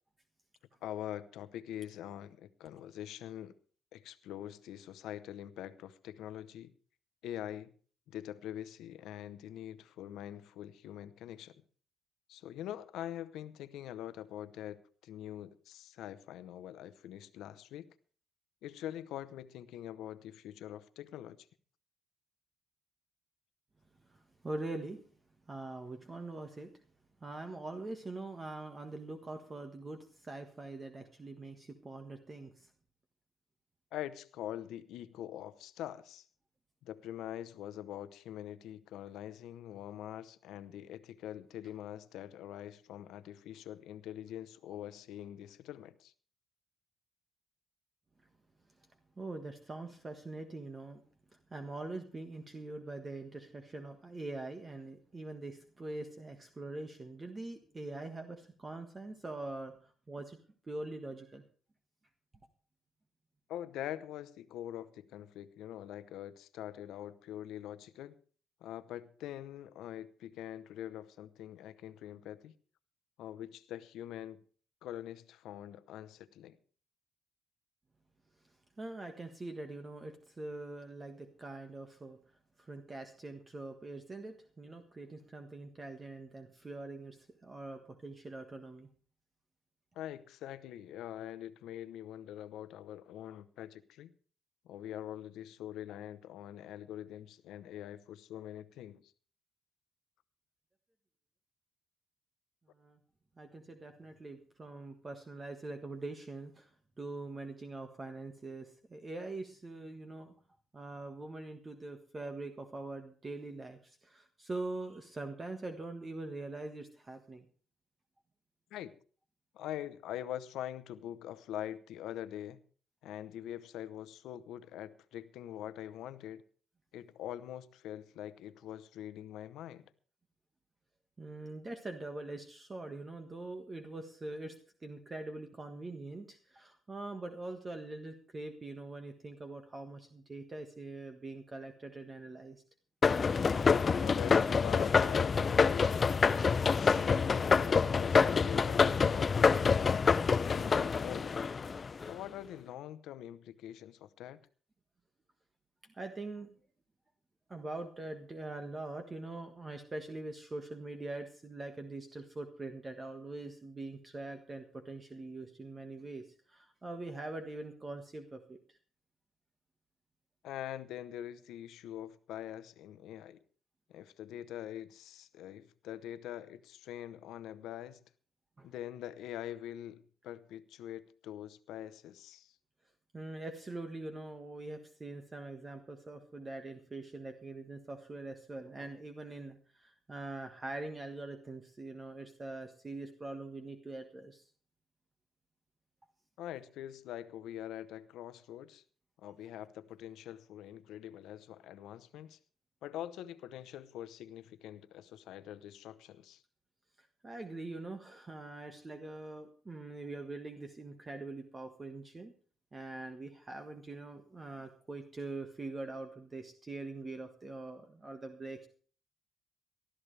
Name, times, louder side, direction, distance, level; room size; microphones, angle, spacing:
voice 1, 0.8-3.5 3.9-6.7 7.2-7.7 8.1-11.5 12.3-17.9 18.6-21.5 33.9-36.3 36.8-46.1 63.5-68.1 68.6-72.5 73.2-74.4 74.8-76.6 89.9-94.1 94.6-99.1 118.7-118.9 119.5-122.6 123.0-126.4 126.9-129.9 144.0-146.2 146.6-149.8 150.2-151.4 152.1-154.4 170.4-173.4 173.9-178.0 178.6-182.5 196.4-198.8 199.2-202.4 202.8-206.4, left 11 dB, 85° left, 0.9 m, -44 dB
voice 2, 24.1-25.0 25.5-26.7 27.2-32.7 49.2-51.0 51.5-60.4 60.7-61.4 78.8-82.2 82.6-88.9 102.8-103.0 103.4-106.7 107.0-110.3 110.7-117.4 131.2-142.6 155.9-156.5 157.5-168.8 178.6-178.7 183.1-194.4 207.2-212.3 212.7-218.7, right 2 dB, 25° right, 1.6 m, -43 dB
sound 1, 143.0-152.1, left 5 dB, 40° left, 0.6 m, -27 dB
19.0 x 13.0 x 3.4 m
cardioid pair, 90°, 0 cm